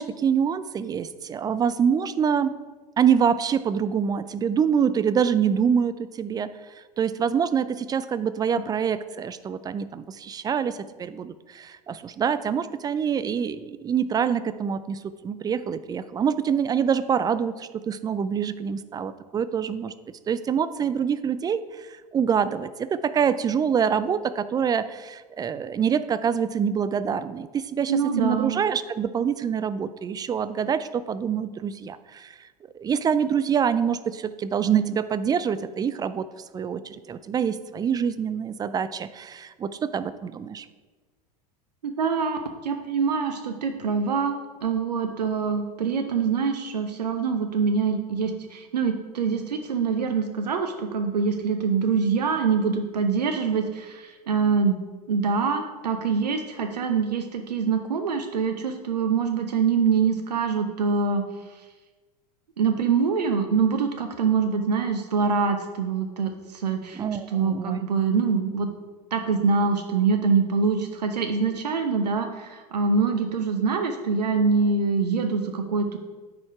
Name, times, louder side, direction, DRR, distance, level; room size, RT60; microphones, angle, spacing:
voice 1, 0.0-2.5 3.0-6.5 7.0-19.9 20.3-21.6 21.9-32.3 32.7-36.3 36.5-36.8 37.1-40.7 67.0-67.8, right 7 dB, 20° right, 14 dB, 0.3 m, -25 dB
voice 2, 27.9-28.5 41.8-44.3 44.6-54.8 55.1-61.2 61.5-61.6 62.6-68.7 69.1-76.0, right 5 dB, 80° right, 7 dB, 0.7 m, -24 dB
9.3 x 5.2 x 4.6 m, 1.3 s
figure-of-eight pair, 80°, 21 cm